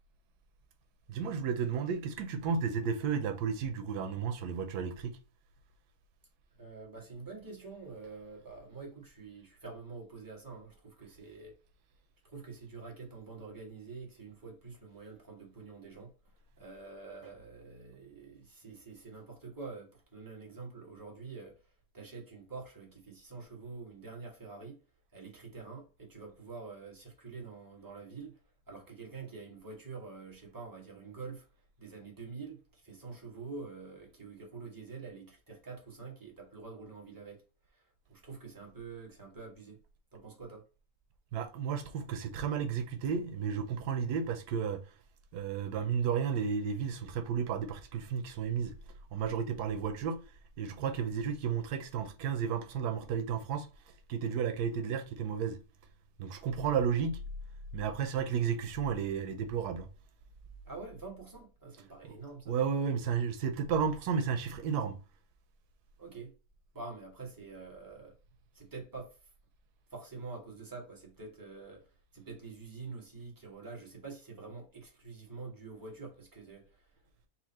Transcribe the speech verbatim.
Dis-moi, je voulais te demander, qu'est-ce que tu penses des Z F E et de la politique du gouvernement sur les voitures électriques? Euh, bah, c'est une bonne question. Euh, bah, moi, écoute, je suis, je suis fermement opposé à ça, hein. Je trouve que c'est, je trouve que c'est du racket en bande organisée et que c'est une fois de plus le moyen de prendre de pognon des gens. Euh, c'est c'est- c'est n'importe quoi. Pour te donner un exemple, aujourd'hui, tu achètes une Porsche qui fait six cents chevaux ou une dernière Ferrari, elle est critère un et tu vas pouvoir euh, circuler dans, dans la ville, alors que quelqu'un qui a une voiture, euh, je sais pas, on va dire une Golf des années deux mille, qui fait cent chevaux, euh, qui roule au diesel, elle est critère quatre ou cinq et t'as plus le droit de rouler en ville avec. Donc je trouve que c'est un peu, que c'est un peu abusé. T'en penses quoi, toi? Bah, moi, je trouve que c'est très mal exécuté, mais je comprends l'idée parce que, euh, bah, mine de rien, les, les villes sont très polluées par des particules fines qui sont émises en majorité par les voitures. Et je crois qu'il y avait des études qui montraient que c'était entre quinze et vingt pour cent de la mortalité en France qui était due à la qualité de l'air qui était mauvaise. Donc je comprends la logique, mais après, c'est vrai que l'exécution, elle est, elle est déplorable, hein. Ah ouais, vingt pour cent? Ah, ça me paraît énorme, ça. Ouais, ouais, ouais, mais c'est un- c'est peut-être pas vingt pour cent, mais c'est un chiffre énorme. Ok. Bah, mais après, c'est euh, c'est peut-être pas forcément à cause de ça, quoi. C'est peut-être euh, c'est peut-être les usines aussi qui relâchent. Je sais pas si c'est vraiment exclusivement dû aux voitures, parce que euh,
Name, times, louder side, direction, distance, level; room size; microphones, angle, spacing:
voice 1, 1.1-5.2 41.3-44.9 45.3-48.7 49.1-50.2 50.6-55.6 56.2-57.2 57.7-59.9 62.5-65.0, right 7 dB, 90° right, 1.2 m, -33 dB
voice 2, 6.6-11.6 12.2-16.1 16.6-21.6 21.9-24.8 25.1-28.4 28.7-31.5 31.8-37.4 37.7-39.8 40.1-40.6 60.6-62.5 66.0-66.3 66.7-68.2 68.5-69.2 69.9-71.8 72.1-76.9, right 4 dB, 15° right, 1.3 m, -46 dB
4.3 x 2.4 x 4.1 m
omnidirectional pair, 1.6 m